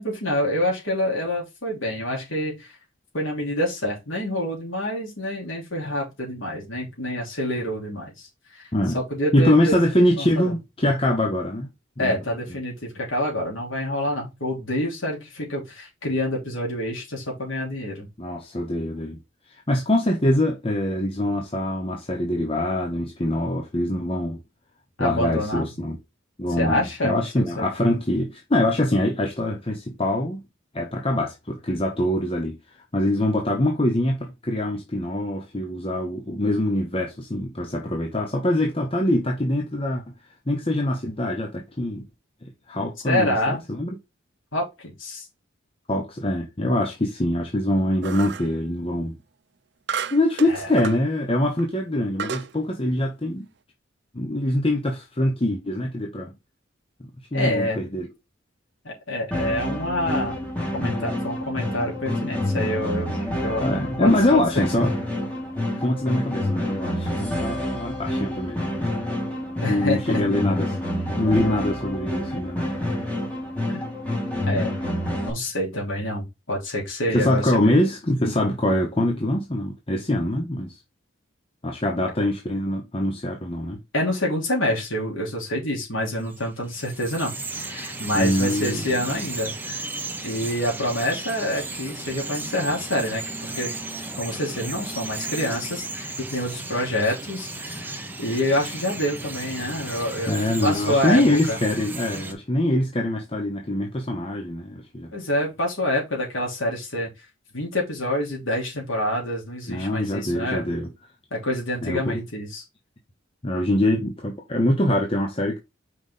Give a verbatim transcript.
pro final. Eu acho que ela, ela foi bem. Eu acho que foi na medida certa. Nem enrolou demais, nem, nem foi rápida demais, nem, nem acelerou demais. É. Só podia ter... E pelo menos está definitivo que acaba agora, né? É, tá definitivo que acaba agora. Não vai enrolar, não. Eu odeio série que fica criando episódio extra só para ganhar dinheiro. Nossa, eu odeio, odeio. Mas com certeza é, eles vão lançar uma série derivada, um spin-off. Eles não vão largar esse osso, não. Vão, Você acha? Eu acho que não. A franquia... Não, eu acho que assim, a, a história principal é para acabar. Aqueles atores ali. Mas eles vão botar alguma coisinha para criar um spin-off, usar o, o mesmo universo, assim, para se aproveitar. Só para dizer que tá, tá ali, tá aqui dentro da... Nem que seja na cidade, até aqui em Hawkins. Será? Você lembra? Hawkins. Hawkins, é. Eu acho que sim. Acho que eles vão ainda manter. Eles não vão... O Netflix é. quer, né? É uma franquia grande, mas as poucas eles já têm... Eles não têm muitas franquias, né? Que dê pra... Acho que é. Não vão perder. É, é, é uma... Um comentário, foi um comentário pertinente. Isso aí eu... eu, eu... É, é, mas eu acho, é só... Fontes da minha cabeça, né? Eu acho. Uma partinha também. Não cheguei a ler nada, não li nada sobre isso ainda. É, não sei também não. Pode ser que seja. Você sabe qual é o mês? Você sabe qual é, quando que lança? Não. É esse ano, né? Mas acho que a data eles ainda anunciaram não, né? É no segundo semestre, eu, eu só sei disso, mas eu não tenho tanta certeza não. Mas hum. vai ser esse ano ainda. E a promessa é que seja para encerrar a série, né? Porque, como vocês sabem, não são mais crianças e tem outros projetos. E eu acho que já deu também, né? Eu, eu é, não, passou acho a nem época. Eles querem, é, acho que nem eles querem mais estar ali naquele mesmo personagem, né? Acho que já... Pois é, passou a época daquela série ser vinte episódios e dez temporadas, não existe não, mais já isso, deu, né? Já deu. É coisa de antigamente é, isso. Hoje em dia é muito raro ter uma série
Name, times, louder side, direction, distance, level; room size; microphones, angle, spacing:
voice 1, 0.0-2.7 3.1-8.3 8.5-8.7 8.9-9.7 10.2-10.5 12.0-18.1 25.0-25.7 26.6-27.7 43.1-43.6 44.5-45.2 50.5-50.7 57.3-57.8 58.9-60.4 60.7-63.7 64.0-64.6 69.6-70.3 73.7-73.8 74.5-74.7 75.2-77.7 83.9-89.8 90.2-100.3 100.6-101.2 101.5-101.6 105.1-107.1 107.5-110.7 111.3-112.6, left 1 dB, 80° left, 3.4 m, -27 dB
voice 2, 9.3-11.7 12.0-12.2 18.2-19.2 19.7-24.4 25.0-26.0 26.4-30.4 30.7-32.6 32.9-40.0 40.5-42.1 42.4-44.0 45.9-49.2 50.1-53.5 54.1-56.3 57.3-58.1 62.6-62.7 63.2-63.3 63.6-64.9 65.8-68.8 69.7-70.8 71.2-72.7 77.1-80.8 81.6-83.8 88.1-88.8 100.3-105.1 109.7-110.9 111.8-112.2 113.4-115.6, left 1 dB, 30° left, 1.0 m, -24 dB
sound 1, 48.0-48.5 49.9-51.0 51.6-51.7 52.2-52.5, right 7 dB, 60° right, 0.5 m, -32 dB
sound 2, 59.3-75.3, left 1 dB, 5° left, 2.3 m, -28 dB
Bird vocalization bird call bird song, 86.2-102.3, right 3 dB, 10° right, 0.9 m, -34 dB
5.6 x 4.9 x 3.9 m
head